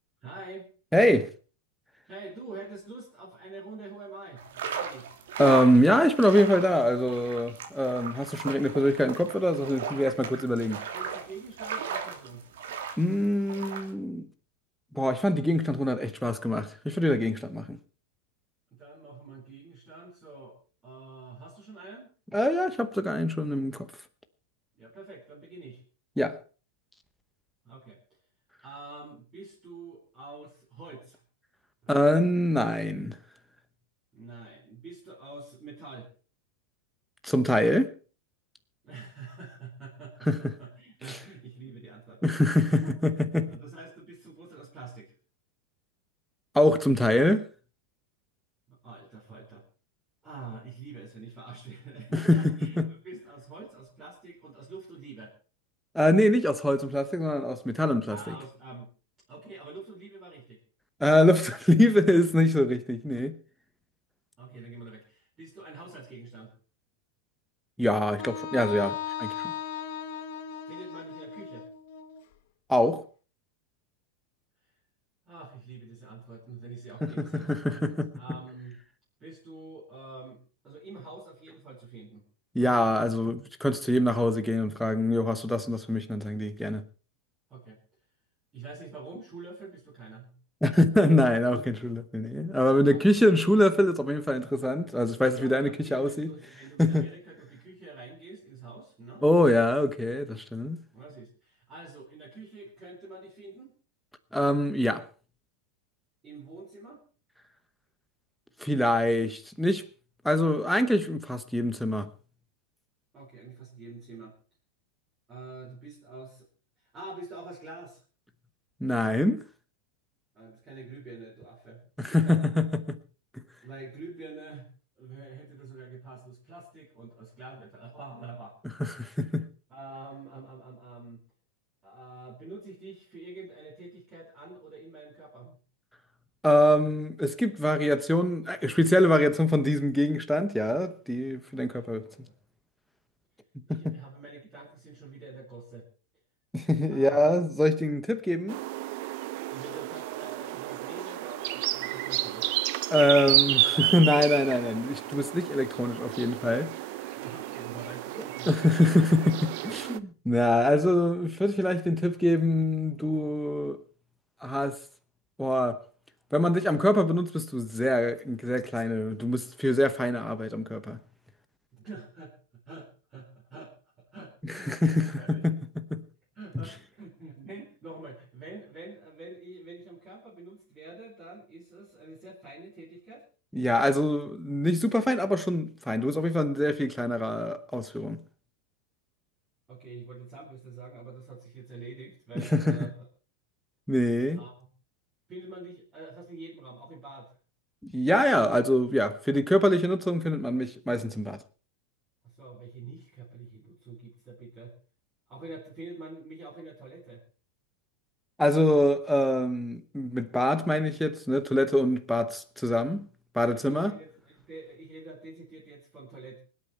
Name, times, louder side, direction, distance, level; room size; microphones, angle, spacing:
voice 1, 0.2-0.7 2.1-5.1 10.9-12.4 18.7-20.6 20.8-22.1 24.8-25.8 27.6-28.0 28.6-31.2 31.8-31.9 34.1-36.1 38.8-42.3 42.7-45.1 48.7-49.6 50.2-55.3 58.1-58.9 59.3-60.6 64.4-66.5 70.7-71.6 75.3-78.8 79.2-80.4 80.6-82.2 87.5-87.8 88.5-90.3 92.8-93.2 95.1-99.2 100.9-103.7 106.2-107.0 113.1-114.3 115.3-116.5 116.9-118.0 120.3-122.4 123.6-124.7 125.0-128.6 129.7-131.2 131.8-135.6 141.7-142.2 143.7-145.9 146.9-147.3 149.5-152.6 157.2-158.9 171.7-172.3 172.7-173.7 174.1-175.5 176.3-183.2 189.7-193.1 194.3-194.5 195.3-197.3 202.2-204.7 205.3-207.2 213.5-216.4, right 3 dB, 15° right, 4.4 m, -45 dB
voice 2, 0.9-1.3 5.4-10.8 13.0-14.3 14.9-17.8 22.3-23.9 26.2-26.4 31.9-33.2 37.2-37.9 40.3-40.4 41.1-41.2 42.2-43.5 46.5-47.4 52.1-52.9 55.9-58.2 61.0-63.4 67.8-69.5 72.7-73.0 77.0-78.1 82.5-86.8 90.6-96.3 96.8-97.1 99.2-100.8 104.3-105.0 108.6-109.8 110.2-112.1 118.8-119.4 122.0-123.0 128.8-129.5 136.4-142.1 143.7-144.0 146.5-148.6 152.9-156.7 158.5-163.8 164.4-164.8 165.4-165.8 166.3-171.0 174.4-176.0 183.5-188.2 192.3-192.8 193.9-194.4 197.8-201.4 208.4-213.1 213.3-213.9, left 1 dB, ahead, 0.9 m, -25 dB
sound 1, 4.4-13.9, right 7 dB, 80° right, 3.0 m, -36 dB
Wind instrument woodwind instrument, 68.2-72.2, left 9 dB, 55° left, 1.5 m, -37 dB
sound 2, 148.5-160.0, right 17 dB, 45° right, 0.6 m, -30 dB
25.0 x 8.6 x 4.5 m
supercardioid pair, 175°, 0 cm